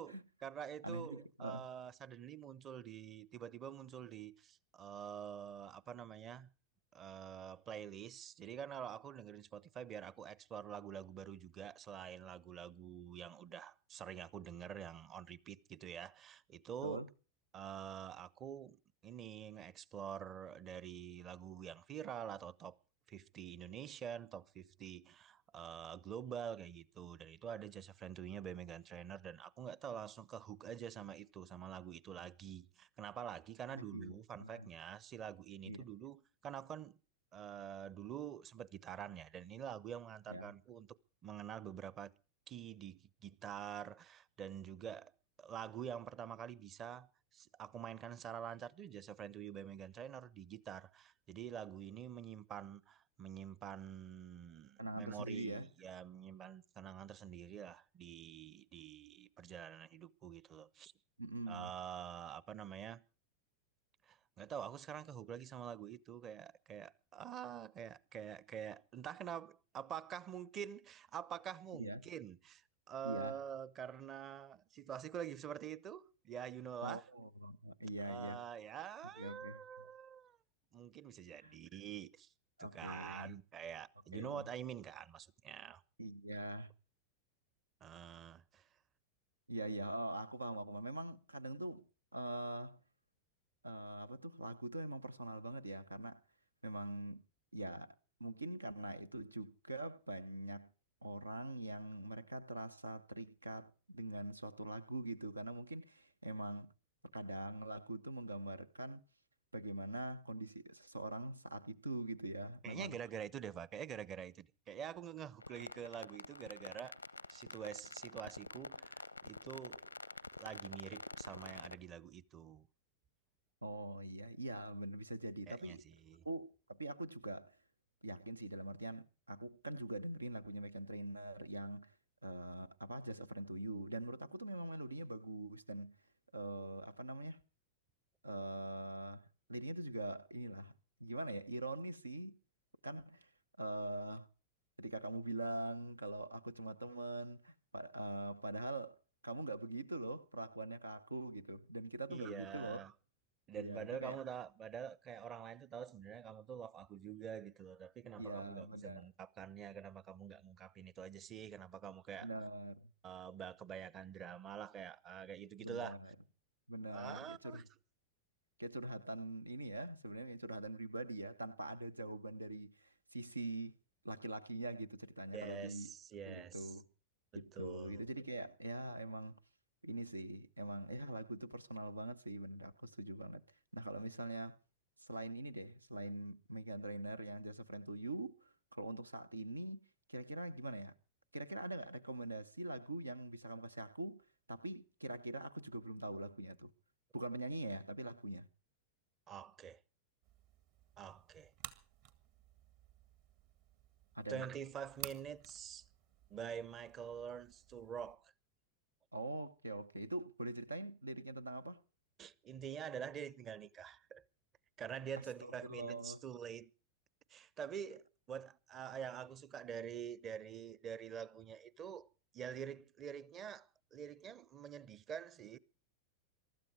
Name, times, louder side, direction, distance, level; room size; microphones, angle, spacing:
voice 1, 0.0-6.5 6.9-17.0 17.5-18.8 19.0-22.8 23.1-37.0 37.3-40.9 41.2-42.1 42.5-45.1 45.4-60.9 61.5-63.0 64.1-77.0 78.0-80.4 80.7-82.3 82.6-85.8 87.8-88.7 112.6-117.0 117.3-119.9 120.4-122.7 125.5-126.2 152.1-152.9 153.5-162.3 163.0-166.0 166.9-167.6 175.3-176.7 177.5-178.0 199.3-199.8 201.0-201.5 204.3-205.8 206.3-208.3 212.2-214.2 214.8-216.7 217.3-222.1 222.3-225.6, right 8 dB, 30° right, 0.8 m, -47 dB
voice 2, 0.8-1.7 16.8-17.1 33.7-34.7 35.7-35.8 40.3-40.5 54.8-55.7 61.2-61.7 71.8-72.0 73.0-73.4 76.8-78.4 79.2-79.6 81.4-81.5 82.6-83.4 84.1-84.5 86.0-86.7 89.5-91.8 92.1-92.8 93.6-96.2 96.6-97.2 97.5-97.9 98.2-100.7 101.0-106.7 107.1-109.0 109.5-113.0 123.6-125.8 126.2-127.5 128.0-131.9 132.2-135.9 136.3-137.4 138.2-140.7 141.0-142.4 142.8-143.3 143.6-144.3 144.8-149.0 149.2-152.8 153.6-154.2 158.2-159.1 162.2-162.9 165.6-166.1 166.7-167.6 168.6-173.7 174.0-175.9 176.3-176.8 177.3-179.4 179.8-183.4 183.7-184.6 185.0-190.9 191.3-194.2 194.5-196.7 197.1-198.5 204.1-204.4 209.1-211.8 215.4-216.2, right 2 dB, 80° right, 0.9 m, -43 dB
sound 1, 115.4-121.7, left 2 dB, 85° left, 0.7 m, -49 dB
sound 2, 200.2-208.2, right 10 dB, 50° right, 1.8 m, -54 dB
23.0 x 13.0 x 4.7 m
figure-of-eight pair, 90°, 0 cm